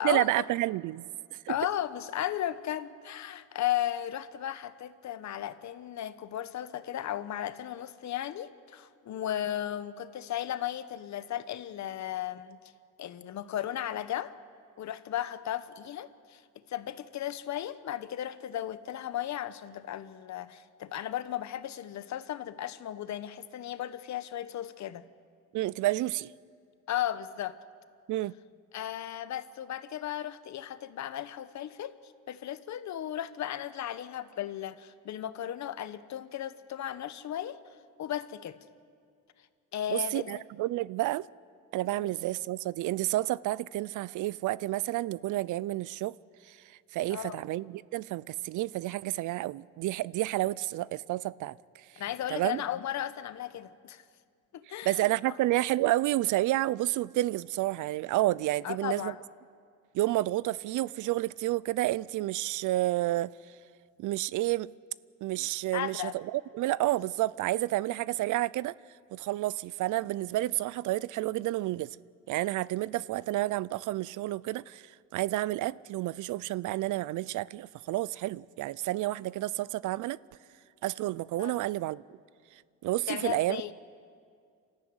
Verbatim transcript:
طلع اه بقى بهنجز. اه مش قادرة بجد. آه رحت بقى حطيت معلقتين كبار صلصة كده او معلقتين ونص يعني. و- وكنت شايلة مية السلق ال- المكرونة على جنب. ورحت بقى حطها فوقيها، اتسبكت كده شوية. بعد كده رحت زودت لها مية علشان تبقى ال... تبقى انا برضو ما بحبش الصلصة ما تبقاش موجودة، يعني احس ان هي برضو فيها شوية صوص كده. مم، تبقى جوسي. اه بالظبط. مم. آه بس وبعد كده بقى رحت ايه حطيت بقى ملح وفلفل، فلفل اسود. ورحت بقى نازله عليها بال... بالمكرونه وقلبتهم كده وسبتهم على النار شويه. وبس كده. آه بصي انا بت... بقول لك بقى، انا بعمل ازاي الصلصه دي. انت الصلصه بتاعتك تنفع في ايه؟ في وقت مثلا نكون راجعين من الشغل، فايه اه فتعبانين جدا فمكسلين، فدي حاجه سريعه قوي. دي ح- دي حلاوه الص- الصلصه بتاعتك. انا عايزه اقول لك ان انا تمام. اول مره اصلا اعملها كده. بس انا حاسه ان هي حلوه قوي وسريعه، وبصي وبتنجز بصراحه يعني. اه دي يعني اه دي بالنسبه طبعا. يوم مضغوطه فيه وفي شغل كتير وكده، انت مش مش ايه مش مش قادره. هتقدري تعملي. اه بالظبط، عايزه تعملي حاجه سريعه كده وتخلصي. فانا بالنسبه لي بصراحه طريقتك حلوه جدا ومنجزه. يعني انا هعتمد ده في وقت انا راجعه متاخر من الشغل وكده، وعايزه اعمل اكل ومفيش اوبشن بقى ان انا ما اعملش اكل، فخلاص حلو يعني. في ثانيه واحده كده الصلصه اتعملت، اسلق المكرونه اه واقلب على طول. بصي في بتعمليها الايام ازاي؟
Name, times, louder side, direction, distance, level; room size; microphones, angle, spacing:
voice 1, 0.0-1.6 25.5-26.3 28.1-28.3 39.9-41.3 41.7-46.1 46.4-51.8 52.3-52.6 54.8-59.1 59.9-63.3 64.0-64.7 65.2-68.8 69.1-72.0 72.3-80.2 80.8-82.2 82.8-83.6, right 16 dB, 80° right, 0.5 m, -30 dB
voice 2, 1.5-12.6 13.0-14.4 14.8-16.4 16.7-25.0 26.9-27.6 28.7-32.0 32.3-37.6 38.0-38.6 39.7-40.4 42.0-42.2 47.1-47.4 52.0-54.0 54.5-55.1 58.6-59.2 65.7-66.1 81.4-81.5 83.1-83.7, left 11 dB, 65° left, 1.0 m, -35 dB
26.0 x 13.5 x 9.7 m
cardioid pair, 90°, 30 cm